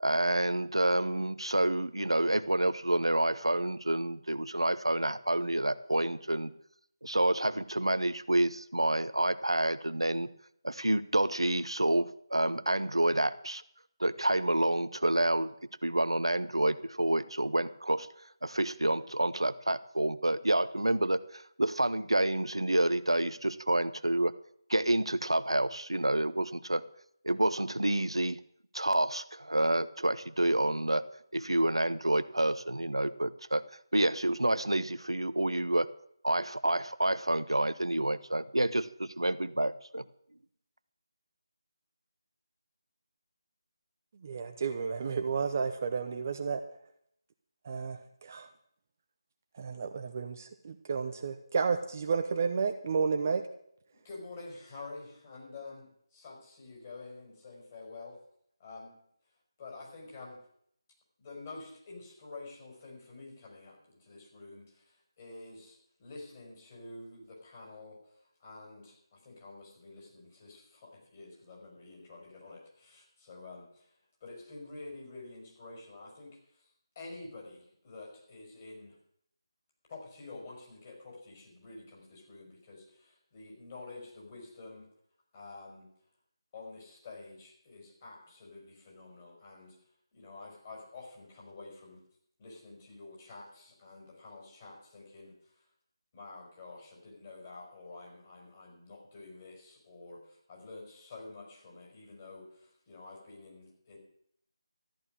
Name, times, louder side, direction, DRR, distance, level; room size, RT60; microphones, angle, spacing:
voice 1, 0.0-6.5 7.0-10.3 10.6-13.6 14.0-15.5 15.8-18.1 18.4-24.3 24.7-26.8 27.2-28.4 28.7-31.0 31.3-33.6 33.9-35.9 36.2-40.0, right 1 dB, 85° right, 13 dB, 0.8 m, -28 dB
voice 2, 44.2-46.6 47.6-48.5 49.5-53.4, right 5 dB, 35° right, 6 dB, 0.9 m, -32 dB
voice 3, 54.0-58.2 58.6-59.0 59.6-60.4 61.2-79.0 79.9-84.9 85.3-85.9 86.5-92.0 92.4-95.7 96.1-104.0, left 3 dB, 30° left, -2 dB, 4.9 m, -49 dB
13.5 x 11.0 x 6.3 m, 0.68 s
figure-of-eight pair, 160°, 3 cm